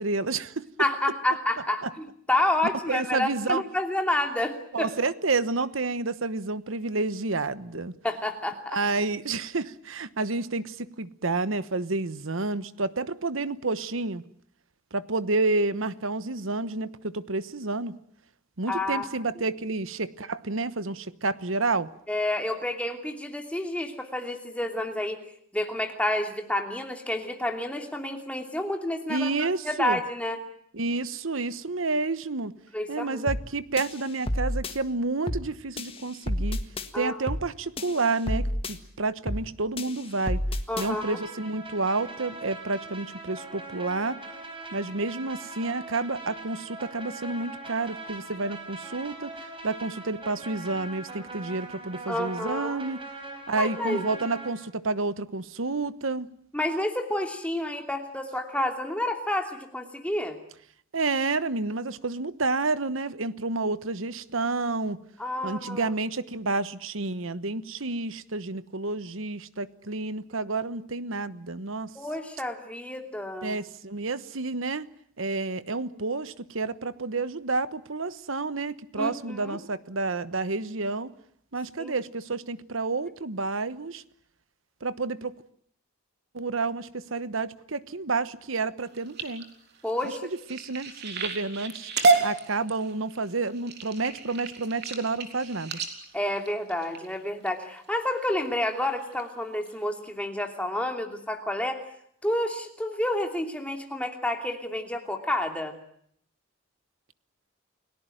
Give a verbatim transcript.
estrelas. Tá ótimo, é essa melhor visão, você não fazer nada. Com certeza, não tem ainda essa visão privilegiada. Aí, a gente tem que se cuidar, né? Fazer exames. Estou até para poder ir no postinho, para poder marcar uns exames, né? Porque eu estou precisando. Muito Ah, tempo sem bater aquele check-up, né? Fazer um check-up geral. é, eu peguei um pedido esses dias para fazer esses exames aí, ver como é que tá as vitaminas, que as vitaminas também influenciam muito nesse negócio da Isso. ansiedade, né? Isso, isso mesmo. É, Influencia mas muito. aqui perto da minha casa aqui é muito difícil de conseguir. Tem Ah, até um particular, né? Que praticamente todo mundo vai. Não é um preço Aham. assim muito alto, é praticamente um preço popular, mas mesmo assim acaba a consulta acaba sendo muito cara, porque você vai na consulta, da consulta ele passa o exame, aí você tem que ter dinheiro para poder fazer o Aham. exame. Aí quando volta na consulta paga outra consulta. Mas nesse postinho aí perto da sua casa, não era fácil de conseguir? Era, menina, mas as coisas mudaram, né? Entrou uma outra gestão. Ah, Antigamente aqui embaixo tinha dentista, ginecologista, clínico, agora não tem nada. Nossa, poxa vida. péssimo. E assim, né? É, é um posto que era para poder ajudar a população, né? Que próximo da Uhum. nossa da, da região. Mas cadê? As Sim. pessoas têm que ir para outros bairros para poder procurar uma especialidade, porque aqui embaixo que era para ter, não tem. Aí Poxa, fica difícil, né? Esses governantes acabam não fazer, não- promete, promete, promete, chega na hora e não faz nada. é verdade, é verdade. Ah, sabe o que eu lembrei agora que você estava falando desse moço que vendia salame, o do sacolé? Tu, tu viu recentemente como é que tá aquele que vendia cocada?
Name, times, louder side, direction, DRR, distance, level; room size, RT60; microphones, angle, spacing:
voice 1, 0.0-0.7 1.8-1.9 2.9-3.6 4.7-7.9 8.7-14.2 14.9-17.9 18.6-21.9 29.1-30.0 30.7-32.5 32.9-36.6 36.9-40.4 40.8-44.2 44.7-49.3 49.6-53.0 53.5-56.3 60.9-65.0 65.4-71.9 73.4-74.9 75.2-81.1 81.5-84.0 84.8-85.3 86.3-89.4 90.0-90.1 90.5-91.9 92.2-95.8, right 3 dB, 70° right, 15 dB, 1.1 m, -30 dB
voice 2, 0.8-4.9 8.0-8.8 18.7-19.1 22.1-25.2 25.5-30.4 32.7-33.2 36.9-37.2 40.7-41.2 52.1-52.8 53.5-54.0 56.5-60.4 65.2-65.9 71.9-73.6 79.0-79.6 81.8-81.9 89.8-90.3 96.1-101.8 102.2-105.8, left 1 dB, 5° left, 4 dB, 2.9 m, -29 dB
sound 1, 33.3-33.5 33.8-34.8 35.3-35.5 35.8-36.9 37.3-37.5 37.8-38.8 39.3-39.5 39.8-40.9, left 1 dB, 25° left, 1.7 m, -30 dB
sound 2, 40.8-54.5, right 2 dB, 25° right, 4.5 m, -41 dB
sound 3, 88.8-97.5 98.1-98.4 98.8-99.2 99.7-99.8 100.1-100.2, right 3 dB, 50° right, 3.7 m, -30 dB
30.0 x 18.0 x 9.2 m, 0.67 s
head